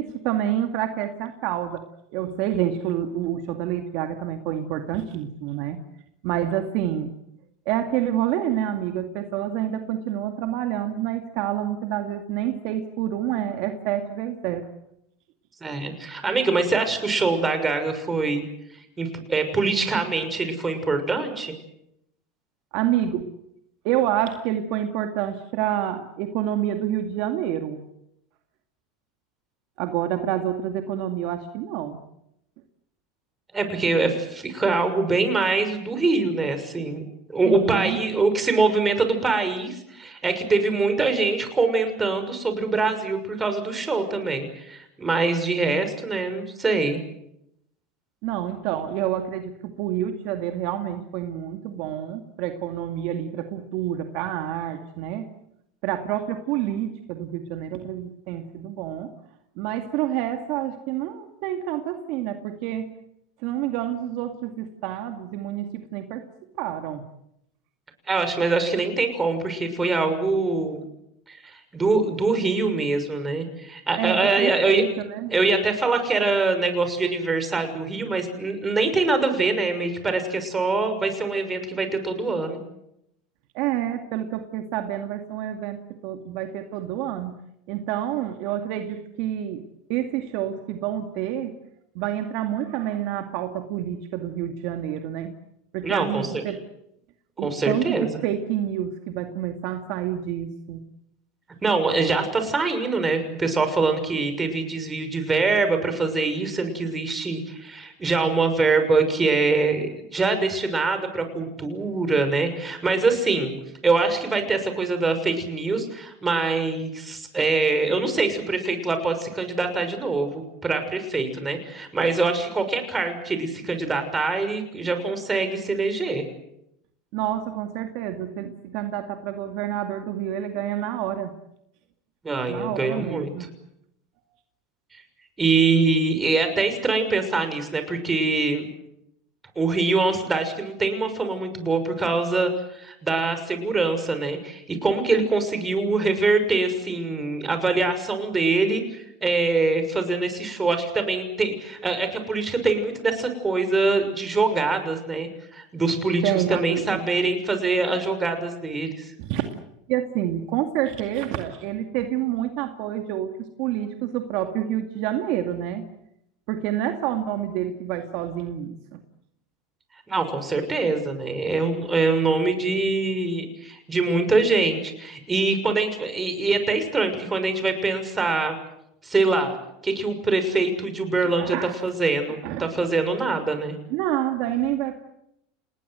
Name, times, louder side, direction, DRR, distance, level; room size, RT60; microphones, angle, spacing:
voice 1, 0.0-1.8 2.1-5.8 6.2-7.1 7.7-14.7 22.7-23.3 23.8-27.8 29.8-32.0 37.4-38.0 48.2-55.3 55.8-59.1 59.6-62.9 63.4-66.3 66.6-67.1 74.0-75.3 83.5-87.4 87.7-89.6 89.9-91.5 92.0-95.3 95.7-96.6 97.4-100.8 127.1-131.3 132.5-133.5 156.2-157.0 159.2-159.5 159.9-165.8 166.5-169.0 181.4-181.8 182.3-182.8 183.9-185.0, right 11 dB, 60° right, 6 dB, 2.2 m, -28 dB
voice 2, 15.6-18.4 18.7-21.5 33.5-37.1 37.3-47.0 68.1-70.8 71.3-74.8 75.3-82.6 95.8-96.4 97.4-98.1 101.6-113.6 113.8-126.2 132.2-133.3 135.4-138.7 139.6-159.1 170.1-178.6 179.0-179.6 179.8-181.6 181.8-183.7, right 3 dB, 15° right, 7 dB, 6.4 m, -24 dB
28.5 x 20.0 x 8.0 m, 0.79 s
supercardioid pair, 115°, 0 cm